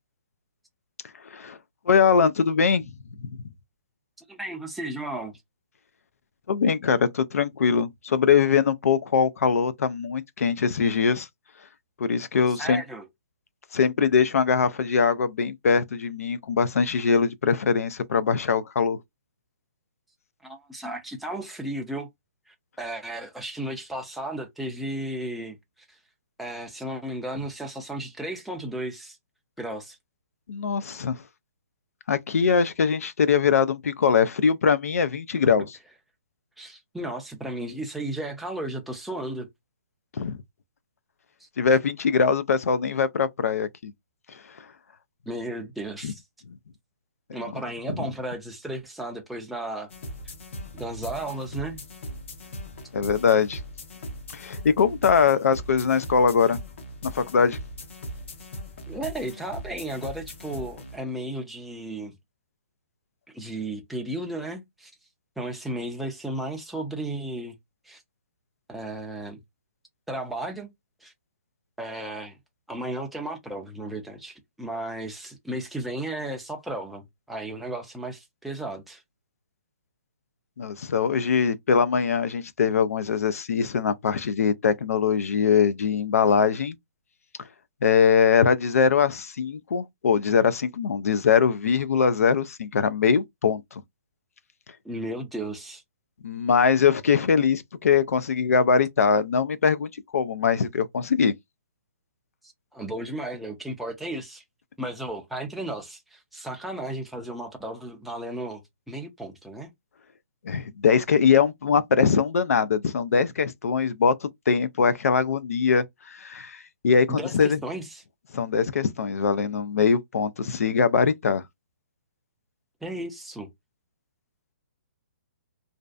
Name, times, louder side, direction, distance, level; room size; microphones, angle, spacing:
voice 1, 1.9-2.9 3.2-3.4 6.5-11.3 12.0-12.8 13.7-19.0 30.5-31.2 32.1-35.8 40.1-40.4 41.6-43.9 46.0-46.1 48.0-48.1 52.9-53.6 54.3-56.6 57.0-57.6 80.6-86.8 87.8-93.8 96.2-101.3 110.4-117.6 118.3-121.4, left 6 dB, 85° left, 0.4 m, -22 dB
voice 2, 4.3-5.3 12.5-13.1 20.4-22.1 22.5-25.6 25.9-26.0 26.4-29.2 29.6-30.0 36.6-39.5 41.4-41.5 45.3-46.2 47.3-49.9 50.7-51.8 58.9-62.1 63.3-64.9 65.4-67.5 67.9-68.0 68.7-69.4 70.1-70.7 71.0-71.1 71.8-72.4 72.7-79.0 94.8-95.8 102.4-104.4 104.8-109.7 117.1-118.0 122.8-123.5, right 1 dB, ahead, 0.3 m, -34 dB
sound 1, 49.9-61.0, equal, 55° left, 0.7 m, -39 dB
2.5 x 2.1 x 2.3 m
hypercardioid pair, 160°, 8 cm